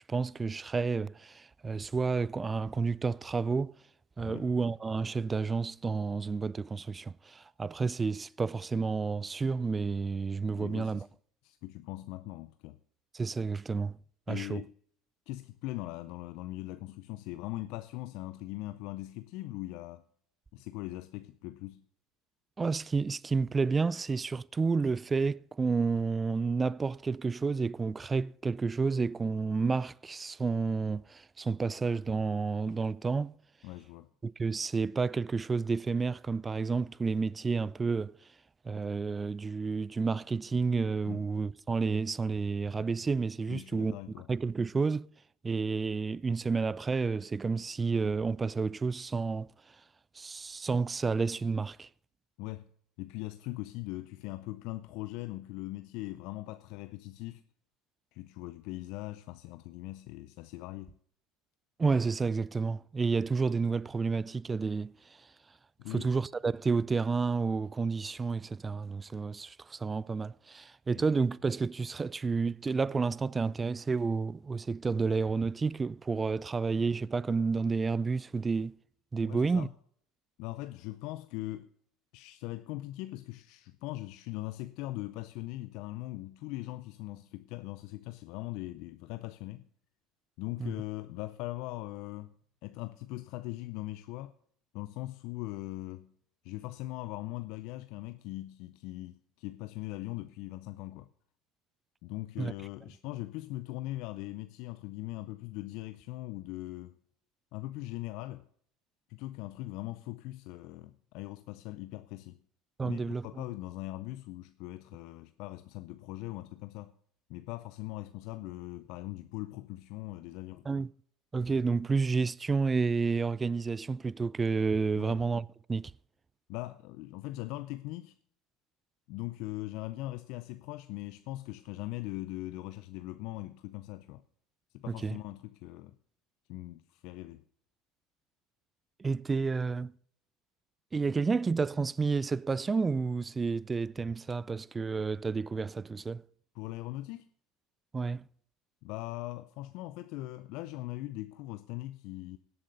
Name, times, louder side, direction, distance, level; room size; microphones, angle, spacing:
voice 1, 0.1-3.7 4.2-11.1 13.1-14.0 14.3-14.6 22.6-33.4 34.2-38.1 38.6-43.9 44.3-45.1 45.4-49.5 50.2-51.9 61.8-64.9 65.9-78.8 79.1-79.7 90.6-90.7 102.4-102.5 112.8-113.4 120.7-120.9 121.3-125.9 134.9-135.2 139.0-139.9 140.9-146.2 147.9-148.2, right 4 dB, 25° right, 0.3 m, -30 dB
voice 2, 10.6-11.0 11.4-12.8 14.3-14.7 15.3-20.0 20.5-21.8 33.6-34.1 41.0-41.2 43.5-44.3 52.4-52.7 53.0-57.4 58.1-61.0 65.8-66.1 79.2-79.7 80.4-81.7 82.1-89.7 90.4-92.3 92.6-94.3 94.7-96.1 96.4-101.1 102.0-107.0 107.5-108.4 109.1-112.4 112.8-117.0 117.3-120.7 124.9-125.2 126.5-128.1 129.1-134.2 134.7-136.0 136.5-137.4 146.5-147.2 148.8-152.4, left 18 dB, 65° left, 0.4 m, -40 dB
17.0 x 7.7 x 3.8 m
hypercardioid pair, 70°, 0 cm